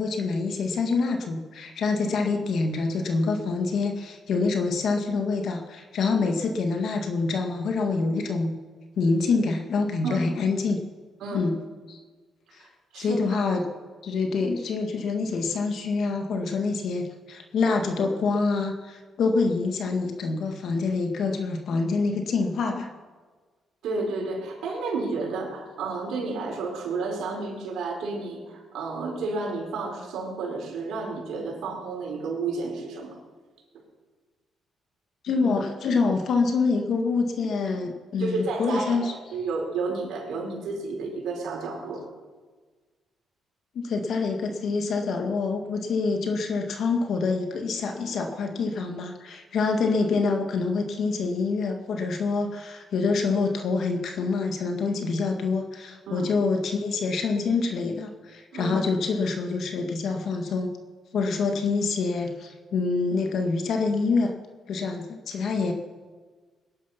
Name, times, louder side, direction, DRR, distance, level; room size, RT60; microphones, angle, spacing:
voice 1, 0.0-8.6 9.0-10.8 11.3-11.6 11.9-12.0 12.5-12.6 13.0-13.6 14.0-22.9 35.2-39.1 43.8-60.7 61.1-64.3 64.7-65.7, left 4 dB, 65° left, 4 dB, 1.8 m, -26 dB
voice 2, 23.8-33.2 33.7-33.8 38.2-42.0 56.1-56.3 58.5-58.8, right 3 dB, 80° right, -1 dB, 4.7 m, -31 dB
20.5 x 11.0 x 5.8 m, 1.4 s
cardioid pair, 90°, 0 cm